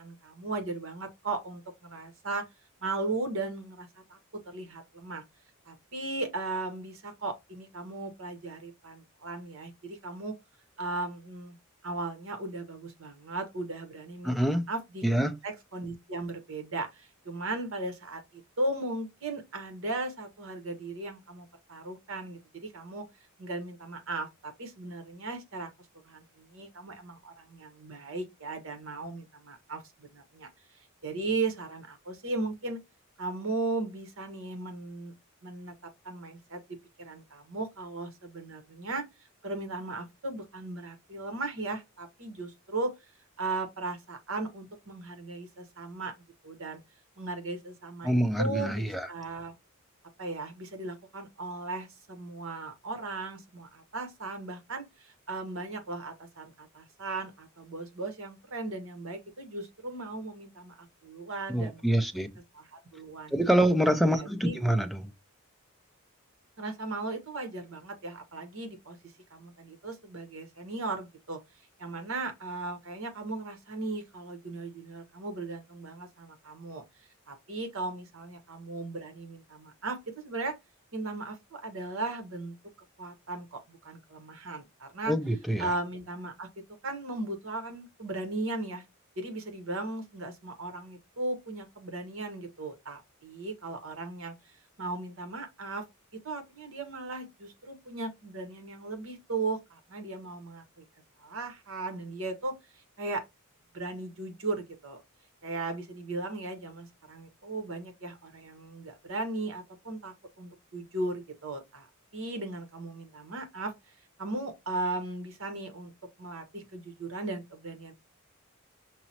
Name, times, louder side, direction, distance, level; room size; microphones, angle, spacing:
voice 1, 0.0-2.4 2.8-5.2 5.7-10.4 10.8-11.6 11.8-23.1 23.4-25.7 26.0-30.5 31.0-32.8 33.2-35.1 35.4-36.6 37.0-39.0 39.4-42.9 43.4-46.1 46.4-46.8 47.2-49.5 50.2-61.9 62.1-62.2 62.5-63.4 64.1-64.6 66.6-69.0 69.3-71.4 71.8-76.8 77.3-80.5 80.9-82.5 83.0-85.1 85.6-86.5 86.8-88.8 89.2-95.9 96.2-100.8 101.2-102.5 103.0-103.2 103.7-105.0 105.4-111.9 112.1-113.7 114.2-115.9 116.2-117.9, right 2 dB, 65° right, 1.1 m, -37 dB
voice 2, 14.2-14.7 15.0-15.3 48.0-49.1 61.5-62.3 63.3-65.1 85.1-85.7, right 1 dB, ahead, 0.4 m, -26 dB
5.8 x 2.0 x 2.8 m
head